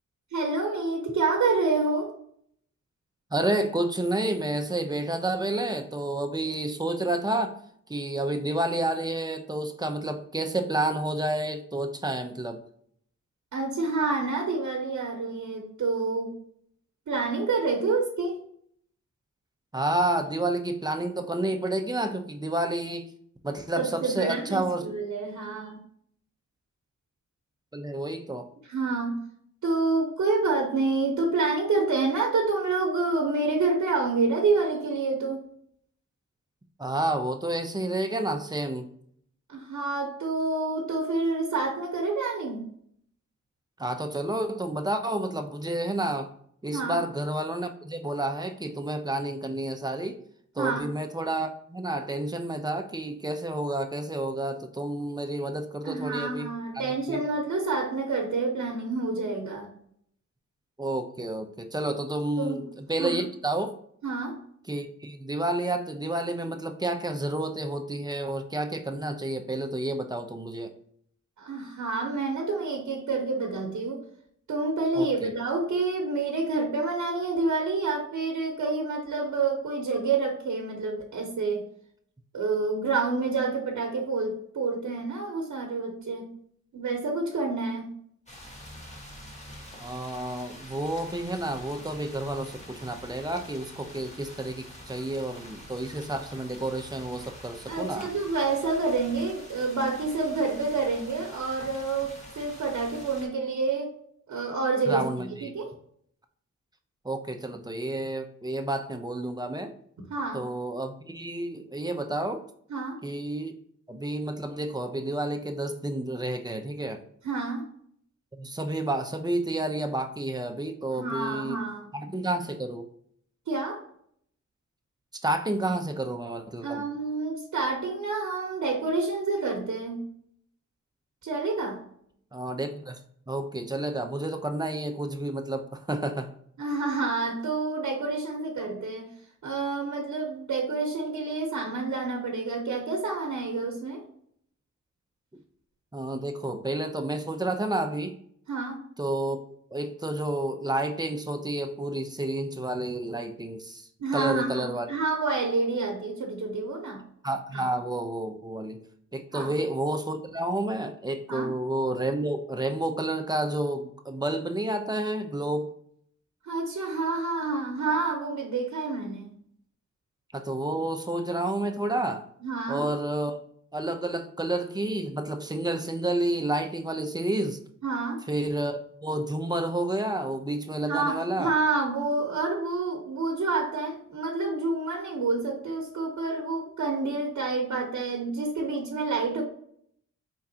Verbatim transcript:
Hello मीत, क्या कर रहे हो? अरे कुछ नहीं, मैं ऐसे ही बैठा था पहले तो अभी सोच रहा था कि अभी दिवाली आ रही है तो उसका मतलब कैसे प्लान हो जाए तो अच्छा है मतलब। अच्छा, हाँ ना, दिवाली आ रही है तो प्लानिंग कर रहे थे उसकी। हाँ, दिवाली की प्लानिंग तो करनी ही पड़ेगी ना, क्योंकि दिवाली मतलब सबसे सबसे बड़ा अच्छा और फेस्टिवल है, हाँ। है, वही तो। हाँ, तो कोई बात नहीं, तो प्लानिंग करते हैं ना। तो तुम लोग मेरे घर पे आओगे ना दिवाली के लिए तो? हाँ, वो तो ऐसे ही रहेगा ना, सेम। हाँ, तो तो फिर साथ में करें प्लानिंग। हाँ तो चलो, तुम बताओ मतलब मुझे है ना। इस बार हाँ घर वालों ने मुझे बोला है कि तुम्हें प्लानिंग करनी है सारी। तो अभी हाँ मैं थोड़ा है ना टेंशन में था कि कैसे होगा कैसे होगा, तो तुम मेरी मदद कर दो थोड़ी हाँ अभी हाँ, प्लानिंग टेंशन की। मत लो, साथ में करते हैं, प्लानिंग हो जाएगा। ओके ओके, चलो तो तो तुम पहले ये हाँ बताओ हाँ, कि दिवाली या दिवाली में मतलब क्या क्या जरूरतें होती है और क्या क्या करना चाहिए, पहले तो ये बताओ तुम मुझे। हाँ मैं ना तुम्हें एक एक करके बताती हूँ। तुम पहले ये ओके। बताओ कि मेरे घर पे मनानी है दिवाली या फिर कहीं, मतलब अ, कोई जगह रखे, मतलब ऐसे ग्राउंड में जाके पटाखे फोड़ फोड़ते हैं ना वो सारे बच्चे, वैसा कुछ करना है। आ, वो भी है ना, वो तो अभी घर वालों से पूछना पड़ेगा कि उसको कि, किस तरीके की चाहिए, और तो इस हिसाब से मैं डेकोरेशन वो सब कर सकूँ ना। अच्छा, तो वैसा करेंगे, अ, बाकी सब घर पे करेंगे और अ, सिर्फ पटाखे फोड़ने के लिए अ, और जगह ग्राउंड में चलेंगे, ठीक है। नहीं। ओके चलो, तो ये ये बात मैं बोल दूंगा मैं। तो हाँ अभी ये बताओ हाँ कि अभी मतलब देखो, अभी दिवाली के दस दिन रह गए, ठीक है। हाँ तो सभी बा, सभी तैयारियां बाकी है अभी, तो अभी हाँ हाँ। स्टार्टिंग कहाँ से करूँ? क्या? स्टार्टिंग कहाँ से करूँ मैं मतलब। स्टार्टिंग ना हम डेकोरेशन से करते हैं, चलेगा? डेकोरेशन ओके चलेगा, मुझे तो करना ही है कुछ भी मतलब। हाँ हाँ, तो डेकोरेशन से करते हैं। अ, मतलब डेकोरेशन के लिए सामान लाना पड़ेगा, क्या क्या सामान आएगा उसमें? अ, देखो पहले तो मैं सोच रहा था ना अभी, हाँ तो एक तो जो लाइटिंग्स होती है पूरी सिरिंज वाली लाइटिंग्स, हाँ कलर हाँ कलर वाली। हाँ हाँ, वो एलईडी आती है छोटी छोटी, वो ना। हाँ हाँ हाँ वो वो वो वाली। एक तो वे हाँ वो सोच रहा हूँ मैं। एक हाँ वो रेमबो रेमबो कलर का जो बल्ब नहीं आता है, ग्लोब। हाँ, अच्छा, हाँ हाँ हाँ हाँ, वो भी देखा है मैंने। हाँ तो वो सोच रहा हूँ मैं थोड़ा। हाँ और अलग अलग कलर की मतलब सिंगल सिंगल ही लाइटिंग वाली सीरीज। हाँ फिर वो झूमर हो गया वो बीच में लगाने हाँ वाला। हाँ, वो और वो वो जो आता है, मतलब झूमर नहीं बोल सकते उसके ऊपर, वो कंडील टाइप आता है जिसके बीच में लाइट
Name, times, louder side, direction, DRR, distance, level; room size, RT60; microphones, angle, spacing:
voice 1, 0.3-2.1 13.5-16.3 17.1-18.4 23.7-25.8 28.6-29.2 29.6-35.5 39.5-42.7 46.7-47.0 50.6-50.9 55.8-59.7 62.4-62.6 63.0-63.2 64.0-64.4 71.4-74.0 74.5-81.6 82.3-86.3 86.7-87.9 97.7-103.9 104.3-105.7 110.1-110.4 112.7-113.0 117.2-117.7 120.9-121.9 123.5-123.8 126.6-130.0 131.2-131.8 136.6-139.1 139.4-144.0 148.5-148.8 154.0-157.0 157.5-157.7 159.3-159.5 161.3-161.5 166.4-169.3 172.4-172.9 177.8-178.2 180.8-189.4, right 3 dB, 80° right, 1 dB, 1.0 m, -28 dB
voice 2, 3.3-7.6 7.9-12.6 19.7-23.1 23.4-24.8 27.7-28.5 36.8-38.9 43.8-46.3 46.6-50.2 50.5-57.2 60.8-63.7 64.7-70.7 75.0-75.3 89.8-98.1 104.9-105.5 107.0-109.7 110.3-112.4 113.0-113.5 113.9-117.0 118.3-121.6 121.9-122.9 125.1-126.8 132.3-133.0 133.3-136.3 145.9-148.2 149.0-149.4 149.7-153.9 154.1-154.9 157.2-158.8 159.1-165.7 170.3-172.2 172.7-173.4 173.7-177.6 178.3-181.5, right 1 dB, 15° right, 5 dB, 0.6 m, -30 dB
sound 1, 88.3-103.3, equal, 25° left, 1.6 m, -46 dB
4.5 x 3.7 x 2.8 m, 0.64 s
wide cardioid pair, 80°, 29 cm